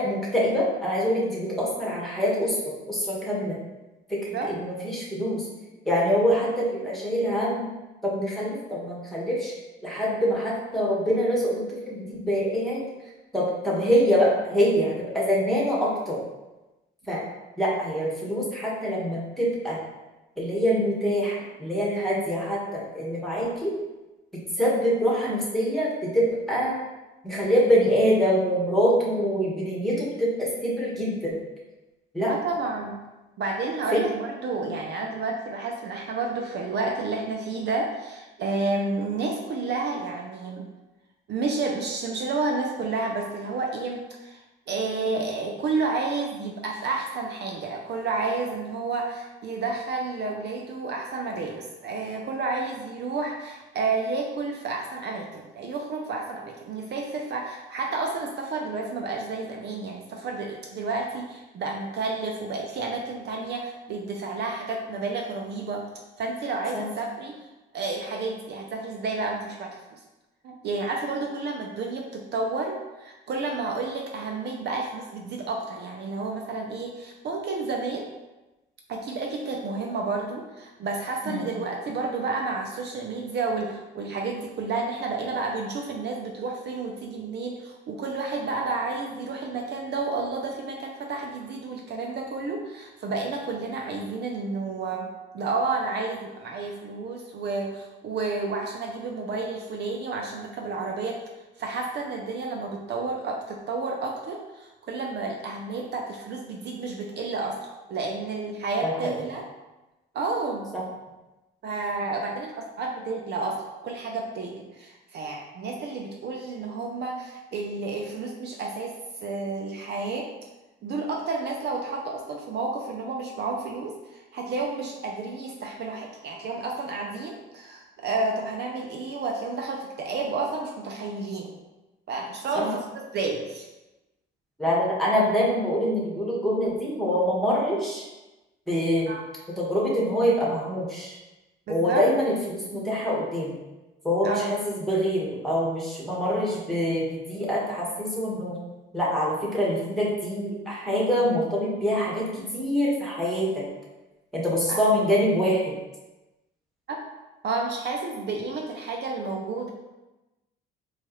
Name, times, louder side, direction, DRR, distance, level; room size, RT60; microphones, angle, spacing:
voice 1, 0.0-3.6 4.3-5.5 5.8-7.7 8.0-9.5 9.8-12.8 13.3-16.2 17.1-17.2 17.6-19.8 20.4-23.7 24.3-26.7 27.2-31.4 32.1-32.3 33.9-34.0 34.6-34.7 66.7-66.9 81.2-81.5 108.8-109.1 110.7-110.8 132.5-132.7 134.6-138.0 138.7-139.1 139.6-141.1 141.7-143.5 144.0-148.6 148.9-153.7 154.3-155.7, equal, ahead, -6 dB, 1.3 m, -25 dB
voice 2, 32.3-33.0 33.4-40.6 41.3-65.9 66.2-67.4 67.7-69.8 70.4-78.1 78.9-95.1 95.3-101.2 101.6-107.6 107.9-109.4 110.1-110.7 111.6-118.9 119.2-120.3 120.8-131.5 132.1-133.7 139.1-139.2 141.7-142.1 144.2-144.5 154.7-154.8 156.9-157.0 157.4-159.7, right 3 dB, 60° right, 1 dB, 0.5 m, -31 dB
4.5 x 2.4 x 3.0 m, 1.0 s
cardioid pair, 90°, 20 cm